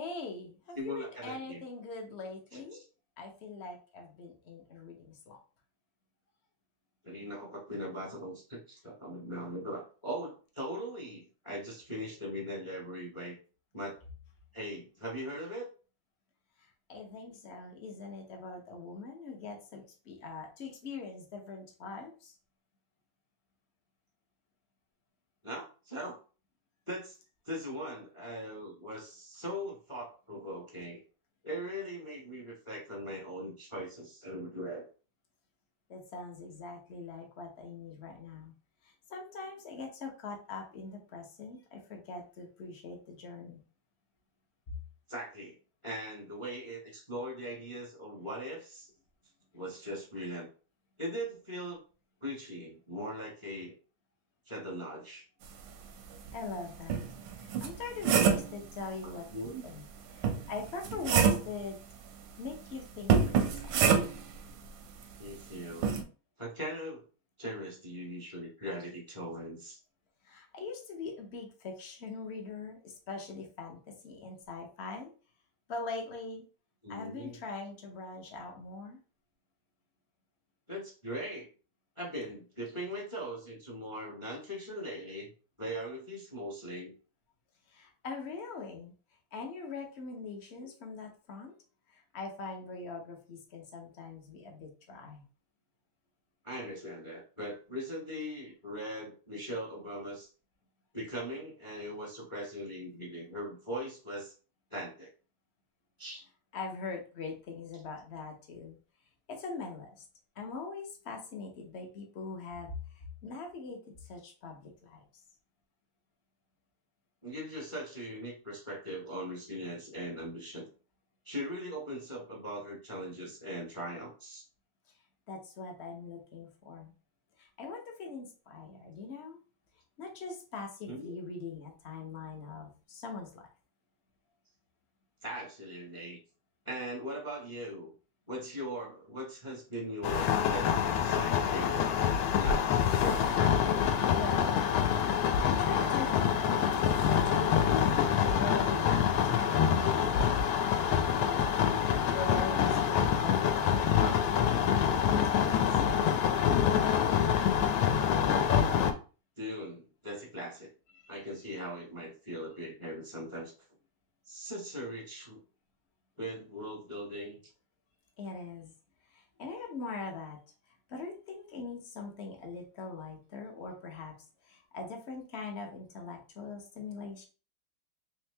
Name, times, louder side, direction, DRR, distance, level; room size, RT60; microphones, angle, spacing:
voice 1, 0.0-2.8 3.2-5.4 16.6-22.3 35.9-38.5 38.8-43.6 56.3-57.0 57.4-59.3 59.6-59.8 60.1-61.8 62.4-63.7 70.2-75.1 75.7-76.4 76.9-79.0 87.7-88.9 89.3-91.5 91.9-95.2 106.5-108.8 109.3-110.0 110.4-115.0 125.3-126.9 127.4-129.4 130.0-133.5 144.1-144.7 145.4-147.9 148.4-149.7 150.7-151.1 152.1-153.8 154.4-156.8 161.0-161.1 168.2-168.7 169.1-170.4 170.9-174.2 174.4-177.3, left 4 dB, 60° left, 2 dB, 0.7 m, -42 dB
voice 2, 0.7-1.6 2.7-2.8 7.0-13.4 13.7-14.0 14.5-15.7 25.4-26.2 26.9-27.2 27.4-31.0 31.4-34.9 45.1-45.6 45.8-48.9 49.5-50.5 51.0-51.8 52.2-53.7 54.4-55.2 58.9-59.6 65.2-65.9 66.4-67.1 67.4-69.8 76.8-77.4 80.7-81.5 82.0-85.3 85.6-86.9 96.4-100.3 100.9-104.3 104.7-105.1 106.0-106.2 117.2-120.7 121.2-124.4 130.9-131.2 135.2-136.2 136.6-137.9 138.3-140.7 141.0-142.0 142.3-142.7 143.0-143.4 158.5-158.8 159.4-160.7 161.1-163.5 164.2-165.4 166.2-167.4, equal, 25° left, -3 dB, 0.7 m, -40 dB
sound 1, 56.3-56.4 56.9-58.5 60.2-61.6 63.1-64.3 65.8-66.0, right 6 dB, 85° right, 1.4 m, -26 dB
sound 2, 140.0-158.9, left 8 dB, 85° left, 1.4 m, -26 dB
3.6 x 3.1 x 3.3 m, 0.36 s
omnidirectional pair, 2.2 m